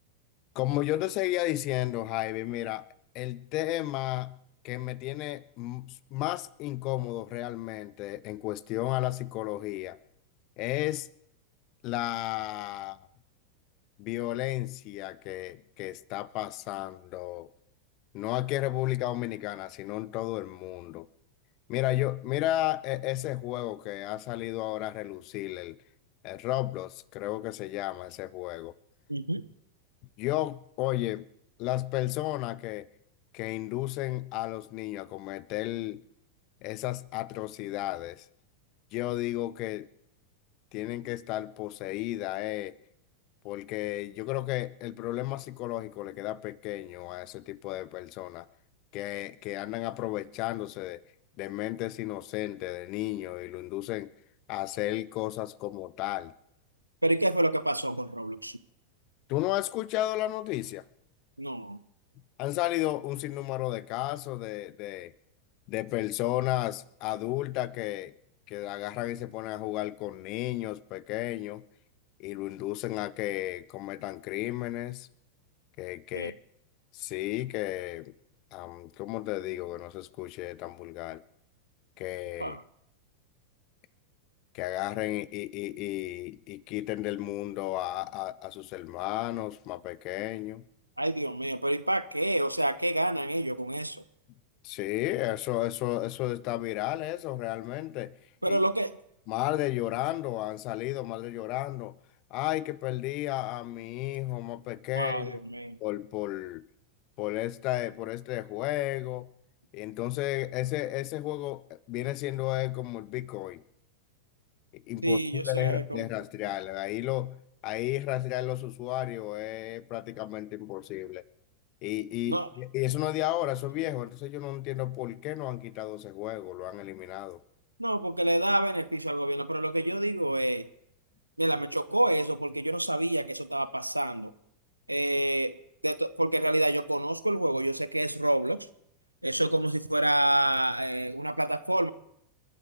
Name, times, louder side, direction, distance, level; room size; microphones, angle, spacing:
voice 1, 0.5-2.9 3.1-4.4 4.6-10.0 10.6-11.1 11.8-13.0 14.0-17.5 18.1-21.1 21.7-25.8 26.2-28.8 30.2-31.3 31.6-32.9 33.3-36.0 36.6-38.3 38.9-39.9 40.7-42.8 43.4-48.5 48.9-51.0 51.4-54.1 54.5-56.3 59.3-60.8 62.4-65.1 65.7-68.1 68.5-71.6 72.2-75.1 75.8-76.3 76.9-78.1 78.5-81.2 82.0-82.6 84.5-90.6 94.6-98.1 98.5-98.6 99.3-102.0 102.3-105.4 105.8-106.6 107.2-109.3 109.7-113.6 114.7-117.4 117.6-121.2 121.8-127.4, left 16 dB, 40° left, 0.7 m, -33 dB
voice 2, 29.1-29.4 57.0-58.6 61.4-61.8 76.1-76.3 82.4-82.6 91.0-94.0 98.4-98.9 104.9-105.8 115.0-116.0 122.3-122.5 127.8-130.7 131.4-134.3 134.9-135.5 135.8-138.7 139.2-141.9, right 1 dB, 85° right, 0.6 m, -28 dB
29.5 x 11.5 x 3.5 m
figure-of-eight pair, 90°, 0 cm